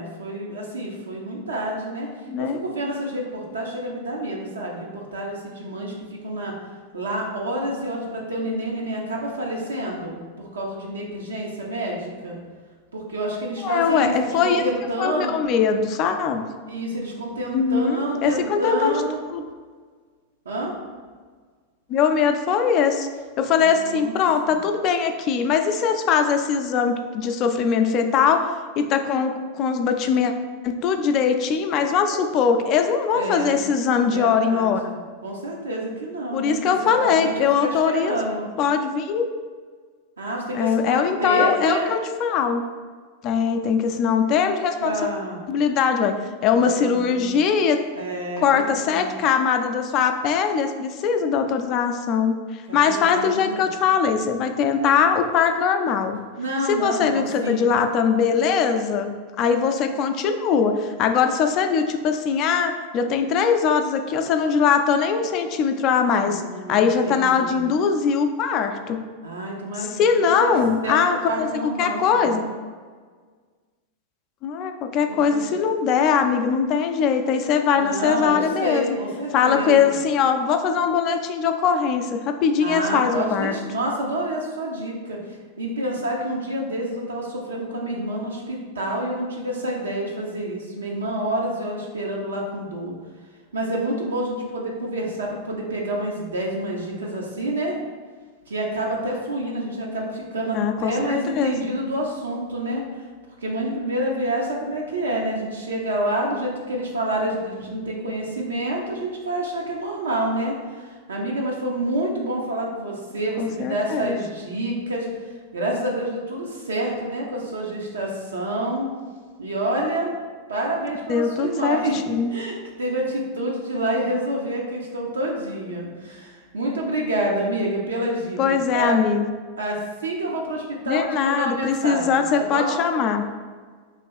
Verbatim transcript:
Foi, assim, foi muito tarde, né? né? Eu fico vendo essas reportagens, chega a me dar medo, sabe? Reportagens assim, de mães que ficam lá, lá horas e horas para ter o neném, o neném acaba falecendo por causa de negligência médica. Porque eu acho que eles é, fazem... Ué, foi isso que foi o meu medo, sabe? Isso, eles ficam tentando... Uhum. Eles ficam tentando de tudo. Hã? Meu medo foi esse. Eu falei assim, pronto, tá tudo bem aqui, mas e se vocês fazem esse exame de sofrimento fetal e tá com, com os batimentos tudo direitinho, mas vamos supor que eles não vão é. fazer esse exame de hora em hora. Com certeza que não. Por isso que eu falei, eu autorizo, pode vir. Ah, tem que é, é, então é, é o que eu te falo. Tem, tem que assinar um termo de responsabilidade. Ah. É uma cirurgia... corta sete camadas da sua pele, eles precisam da autorização. Mas faz do jeito que eu te falei, você vai tentar o parto normal. Não, se você não, viu que você está dilatando, beleza, aí você continua. Agora, se você viu, tipo assim, ah, já tem três horas aqui, você não dilatou nem um centímetro a mais, aí já está na hora de induzir o parto. Se não, ah, acontecer qualquer coisa. Qualquer coisa, se não der, amiga, não tem jeito. Aí você vai na cesárea mesmo. Fala com eles assim, ó, vou fazer um boletim de ocorrência. Rapidinho ah, eles fazem o parto. Nossa, adorei a sua dica. E pensar que um dia desses eu estava sofrendo com a minha irmã no hospital e eu não tive essa ideia de fazer isso. Minha irmã horas e horas esperando lá com dor. Mas é muito bom a gente poder conversar, para poder pegar umas ideias, umas dicas assim, né? Que acaba até fluindo, a gente acaba ficando ah, até mais entendido do assunto, né? Porque mãe de primeira viagem sabe como é que é, né? A gente chega lá, do jeito que eles falaram, a gente não tem conhecimento, a gente vai achar que é normal, né? Amiga, mas foi muito bom falar com você, você me dar essas dicas. Graças a Deus deu tudo certo, né? Com a sua gestação. E olha, parabéns por deu tudo certinho. Que teve atitude de ir lá e resolver a questão todinha. Muito obrigada, amiga, pela dica. Pois é, amiga. Assim que eu vou para o hospital... De nada, precisando, você pode chamar.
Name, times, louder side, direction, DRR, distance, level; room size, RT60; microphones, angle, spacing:
voice 1, 0.0-2.1 2.4-6.5 6.9-10.2 10.5-12.4 12.9-15.4 16.7-19.2 20.5-20.7 23.6-24.2 24.5-24.6 33.1-33.6 34.0-37.3 37.6-38.4 40.2-41.9 44.8-45.4 46.5-47.3 47.9-49.1 52.7-53.7 56.4-57.6 66.1-67.7 69.2-69.9 70.4-70.5 70.8-71.0 71.3-72.4 75.1-75.5 77.7-79.9 82.6-92.9 93.5-97.8 98.5-102.8 103.4-118.9 119.4-120.1 120.5-122.0 122.3-129.0 129.6-132.8, right 1 dB, 70° right, -2 dB, 0.6 m, -28 dB
voice 2, 2.3-2.6 13.6-14.6 15.0-16.4 17.5-18.9 19.3-19.4 21.9-23.1 23.4-30.3 30.6-34.8 36.3-38.2 38.6-39.3 40.5-42.6 43.2-44.9 45.5-46.1 46.4-47.8 48.4-56.2 56.7-66.4 66.7-69.0 69.8-72.5 74.4-79.0 79.3-83.5 100.5-101.5 113.4-114.2 121.1-122.3 128.4-129.2 130.9-133.2, left 6 dB, 40° left, 6 dB, 0.4 m, -21 dB
3.1 x 2.9 x 4.6 m, 1.5 s
figure-of-eight pair, 90°, 0 cm